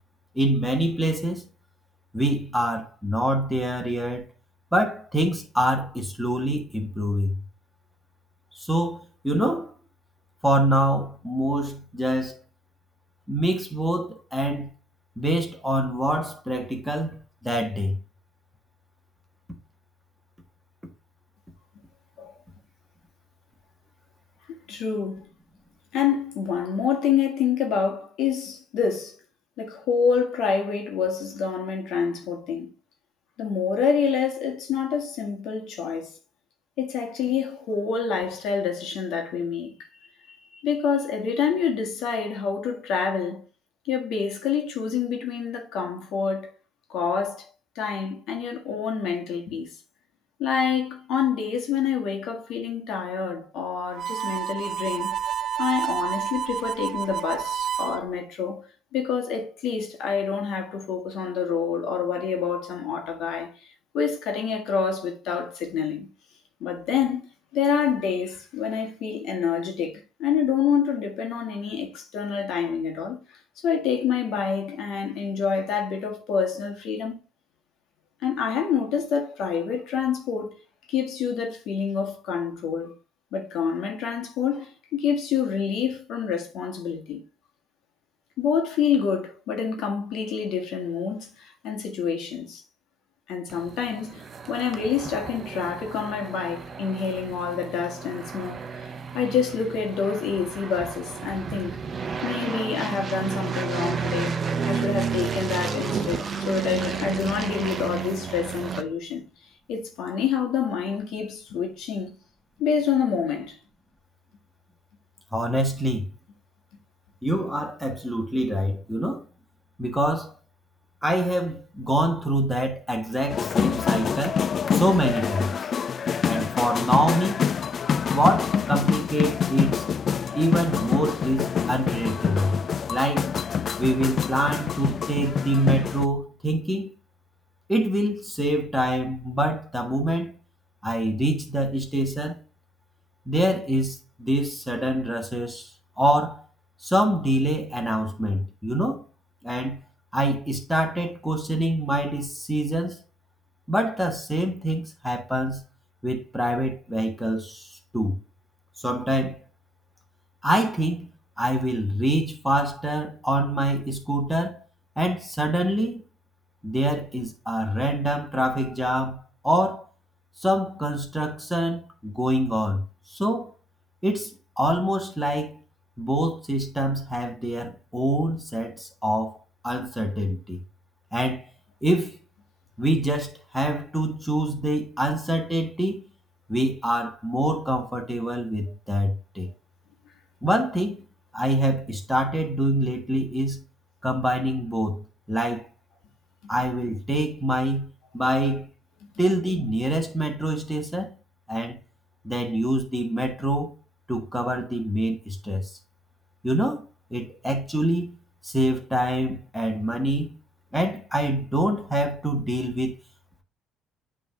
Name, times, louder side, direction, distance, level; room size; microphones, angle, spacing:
voice 1, 0.3-1.4 2.1-4.3 4.7-7.3 8.6-9.7 10.4-12.4 13.3-14.7 15.2-17.2 17.4-18.0 115.3-116.1 117.2-119.2 119.8-120.3 121.0-124.4 124.7-125.7 126.2-127.4 128.1-129.8 130.3-132.6 132.9-133.3 133.8-136.9 137.7-140.4 140.8-142.4 143.3-145.7 146.0-146.4 146.8-149.0 149.4-149.8 150.1-153.0 153.7-155.6 156.0-158.2 158.8-159.4 160.4-161.1 161.4-164.6 165.0-166.0 166.6-169.8 170.4-172.8 173.1-173.5 174.0-174.3 174.6-175.6 176.0-179.4 179.6-180.6 181.1-181.4 181.8-182.2 182.8-186.0 186.5-189.5 190.4-191.0 191.3-193.6 194.0-195.0 195.3-195.7 196.5-197.9 198.1-198.7 199.2-201.1 201.5-201.8 202.2-203.7 204.1-205.7 206.4-206.8 207.1-208.2 208.4-210.3 210.7-212.9, equal, ahead, 1.5 m, -25 dB
voice 2, 24.7-25.3 25.9-29.2 29.6-32.7 33.4-36.2 36.8-39.7 40.3-43.4 43.8-46.5 46.9-47.5 47.7-49.7 50.4-55.2 55.6-66.1 66.6-67.3 67.5-77.2 78.2-80.6 80.9-82.9 83.3-87.2 88.4-92.6 93.3-101.8 102.2-104.4 104.7-112.2 112.6-113.6 196.4-196.5, left 6 dB, 75° left, 1.7 m, -27 dB
Harmonica, 53.9-58.0, right 9 dB, 55° right, 0.4 m, -29 dB
sound 1, 93.5-108.8, right 6 dB, 40° right, 0.8 m, -32 dB
sound 2, 123.3-136.1, left 7 dB, 45° left, 0.3 m, -26 dB
8.3 x 3.7 x 3.6 m
cardioid pair, 105°, 0 cm